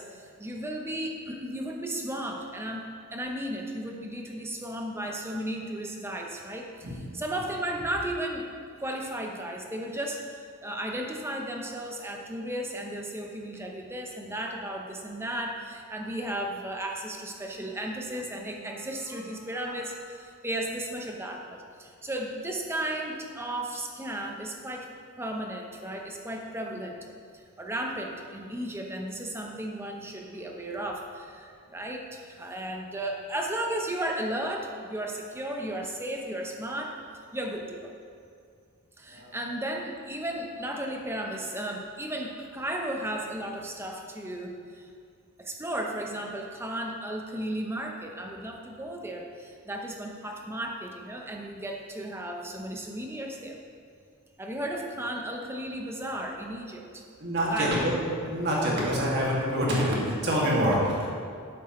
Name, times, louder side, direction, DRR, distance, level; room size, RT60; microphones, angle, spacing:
voice 1, 0.0-6.9 7.1-8.5 8.8-10.2 10.6-24.9 25.2-27.0 27.3-37.0 37.3-37.9 39.0-44.9 45.4-53.6 54.4-57.0 57.5-57.8, right 1 dB, 10° right, 1 dB, 0.9 m, -34 dB
voice 2, 57.2-61.1, equal, 55° right, -5 dB, 2.3 m, -26 dB
12.0 x 9.1 x 3.2 m, 2.2 s
head